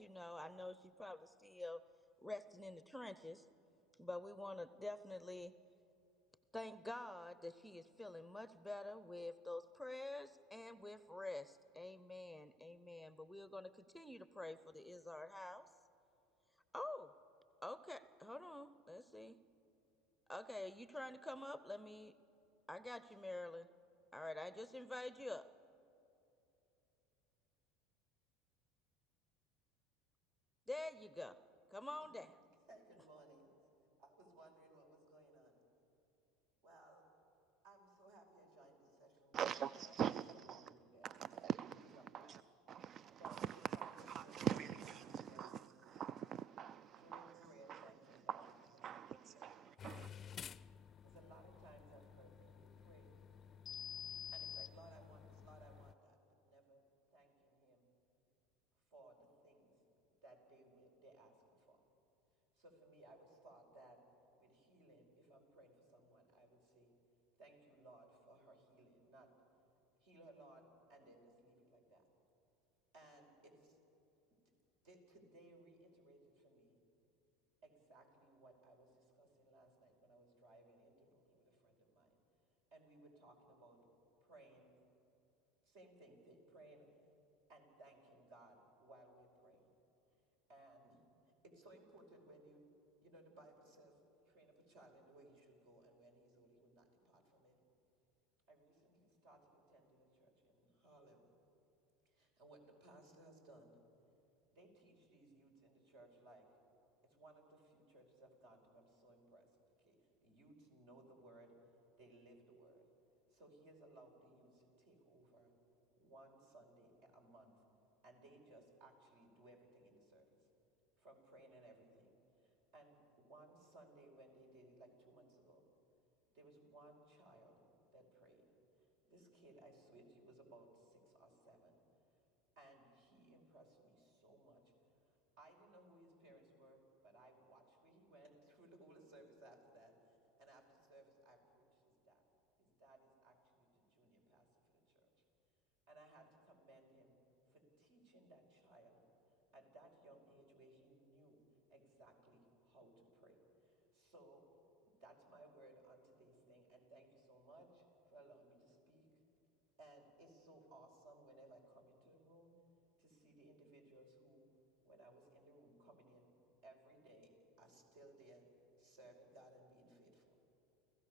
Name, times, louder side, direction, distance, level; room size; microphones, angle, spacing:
voice 1, 0.0-1.8 2.2-3.5 4.0-5.5 6.5-15.6 16.7-17.1 17.6-19.4 20.3-22.1 22.7-23.7 24.1-25.5 30.7-31.4 31.7-32.3, left 2 dB, ahead, 0.7 m, -48 dB
voice 2, 32.7-33.5 34.0-35.6 36.6-37.0 37.6-39.9 40.3-41.2 41.9-42.4 43.1-43.4 43.7-45.5 46.9-48.4 48.7-49.9 51.0-53.1 54.1-56.2 56.4-56.8 57.1-57.9 58.9-59.7 60.2-61.8 62.5-64.0 64.4-66.9 67.4-69.3 70.0-72.0 72.9-73.8 74.8-76.8 77.6-82.2 82.7-83.8 84.2-84.8 85.6-86.9 87.5-89.7 90.5-92.6 93.0-94.0 94.2-97.6 98.5-101.2 102.0-103.8 104.5-106.5 107.0-109.5 109.8-111.5 112.0-112.8 113.3-115.5 116.0-117.5 118.0-120.5 121.0-122.1 122.4-125.6 126.3-127.6 127.9-128.5 128.8-131.8 132.5-134.7 135.1-142.2 142.6-145.1 145.9-147.2 147.5-149.0 149.5-151.4 151.7-154.5 155.0-159.1 159.8-162.5 163.0-164.5 164.8-166.3 166.6-167.3 167.6-168.4 168.8-170.4, right 2 dB, 70° right, 5.1 m, -63 dB
voice 3, 39.3-40.7 41.0-42.4 42.7-47.3 47.7-47.9 48.3-48.5 48.8-50.1, right 8 dB, 45° right, 0.4 m, -44 dB
sound 1, 49.8-55.9, left 8 dB, 35° left, 0.5 m, -52 dB
29.5 x 16.0 x 6.8 m
hypercardioid pair, 80°, 0 cm